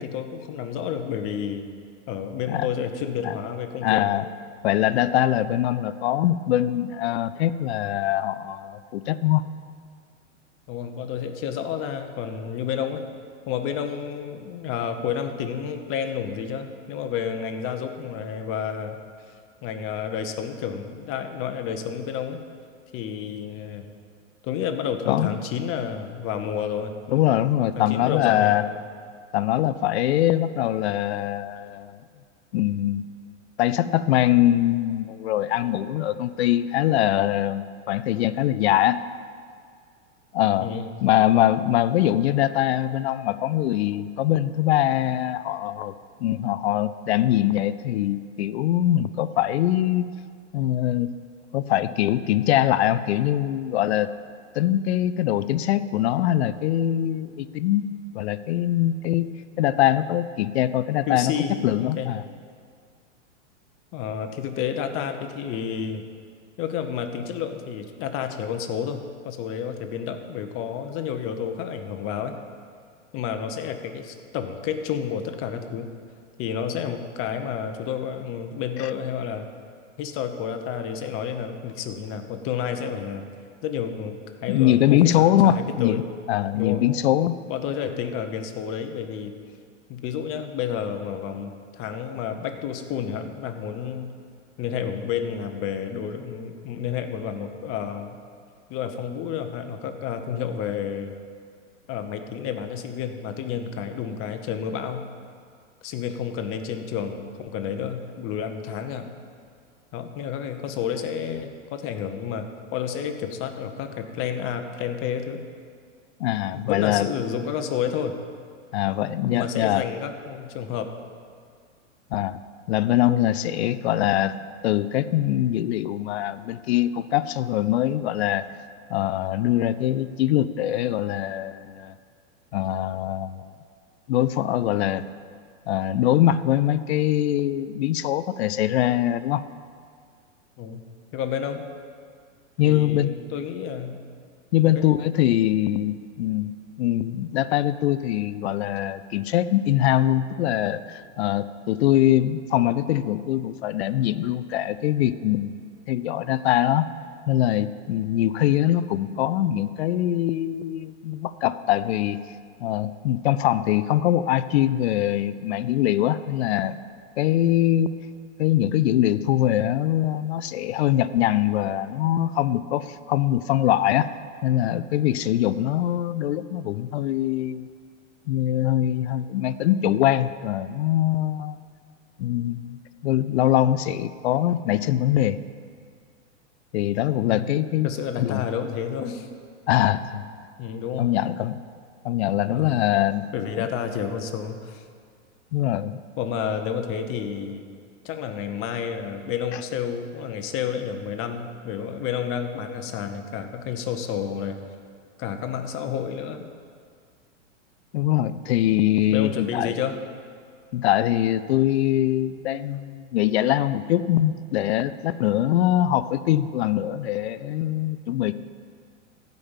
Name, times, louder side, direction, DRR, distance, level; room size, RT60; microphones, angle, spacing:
voice 1, 0.0-1.6 2.1-4.0 10.7-13.0 13.5-19.0 19.6-22.4 22.9-23.8 24.4-26.9 27.8-28.8 40.6-40.9 61.1-62.1 63.9-66.0 66.6-72.4 73.1-75.9 76.4-79.5 80.0-83.2 83.6-86.1 86.5-86.8 87.5-89.3 89.9-94.1 94.6-98.2 98.7-101.1 101.9-105.1 105.8-109.1 109.9-115.4 116.5-118.2 119.3-121.0 140.6-140.8 141.1-141.6 142.6-144.0 144.7-144.9 187.2-187.5 187.8-189.3 190.6-191.1 192.5-192.9 193.3-194.8 196.2-197.6 198.0-204.6 205.2-206.4 209.1-210.0, left 8 dB, 35° left, 7 dB, 1.0 m, -30 dB
voice 2, 3.8-4.3 4.6-9.5 25.1-25.4 27.1-28.6 29.3-32.0 32.5-33.0 33.6-39.0 40.3-40.7 41.0-45.9 46.2-50.1 50.5-51.1 51.5-54.1 54.5-61.3 61.6-62.2 78.8-78.9 84.5-86.0 86.3-87.4 116.2-117.1 118.7-119.8 122.1-122.4 122.7-124.3 124.6-128.5 128.9-131.9 132.5-133.5 134.1-135.1 135.7-139.4 142.6-143.1 144.5-156.9 157.3-162.2 162.6-166.8 167.2-168.0 168.4-174.1 174.4-177.7 178.3-181.6 182.2-182.8 183.0-185.4 186.7-187.9 188.2-188.4 189.7-190.2 191.0-191.6 192.0-193.2 195.5-196.0 207.9-209.8 210.7-218.3, left 13 dB, 60° left, 15 dB, 0.5 m, -23 dB
14.5 x 5.4 x 7.3 m, 2.1 s
hypercardioid pair, 120°, 37 cm